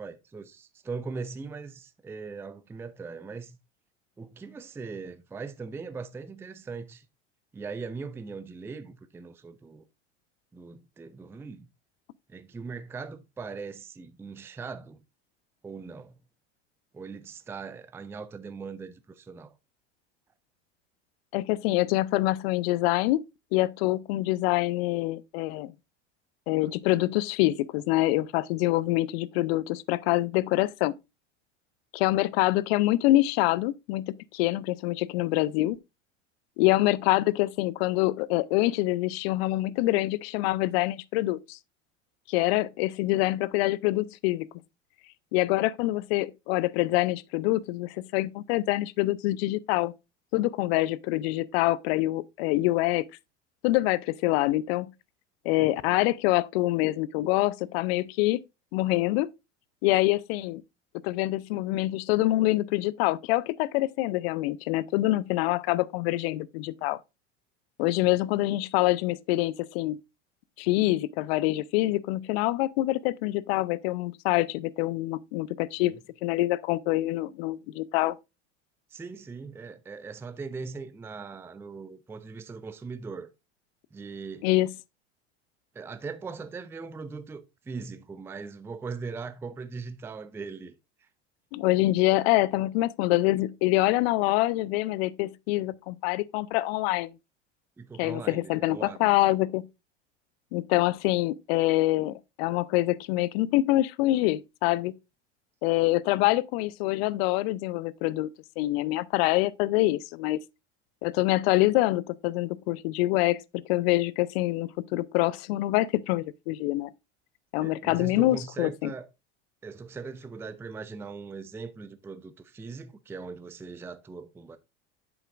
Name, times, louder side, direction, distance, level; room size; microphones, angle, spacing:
voice 1, 0.0-3.6 4.2-7.1 7.5-9.8 10.5-11.7 12.3-15.0 15.6-16.1 16.9-19.5 55.6-56.1 75.8-76.0 78.9-83.3 83.9-84.5 85.7-90.8 97.8-99.0 117.6-119.1 119.6-124.6, right 4 dB, 5° right, 0.4 m, -40 dB
voice 2, 21.3-23.2 23.5-25.7 26.5-30.9 31.9-35.8 36.6-41.6 42.3-44.5 45.3-49.9 50.3-53.0 53.6-54.9 55.5-58.4 58.7-59.3 59.8-60.6 61.0-67.0 67.8-70.0 70.6-75.9 76.2-78.1 84.4-84.7 91.5-97.1 98.0-99.7 100.5-104.9 105.6-108.3 108.6-110.4 111.0-113.4 113.7-116.9 117.5-118.9, left 18 dB, 55° left, 0.5 m, -25 dB
8.0 x 7.1 x 2.4 m
hypercardioid pair, 80°, 36 cm